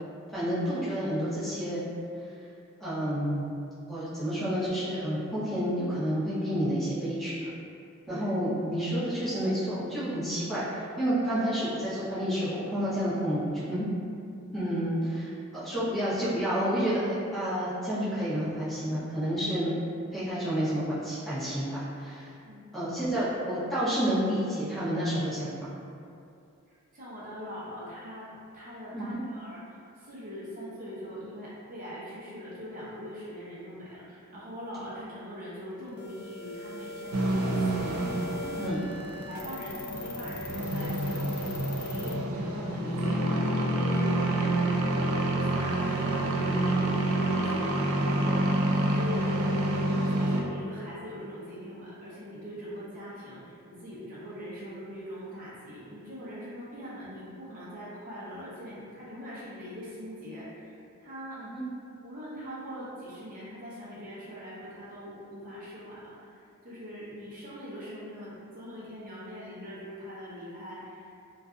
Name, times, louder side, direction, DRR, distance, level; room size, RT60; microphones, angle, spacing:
voice 1, 0.3-1.9 2.8-3.5 3.9-7.5 8.1-13.9 14.5-19.7 20.1-22.3 22.7-25.7 28.9-29.0 38.6-38.8 61.4-61.6, equal, ahead, -13 dB, 0.7 m, -30 dB
voice 2, 26.9-28.3 28.5-38.7 39.3-41.5 41.8-44.5 44.9-49.6 50.0-61.4 62.0-71.1, equal, 40° right, -9 dB, 0.7 m, -42 dB
sound 1, 36.0-42.1, left 2 dB, 85° left, 0.3 m, -39 dB
sound 2, 37.1-50.4, right 1 dB, 75° right, 0.3 m, -28 dB
2.6 x 2.4 x 2.3 m, 2.5 s
head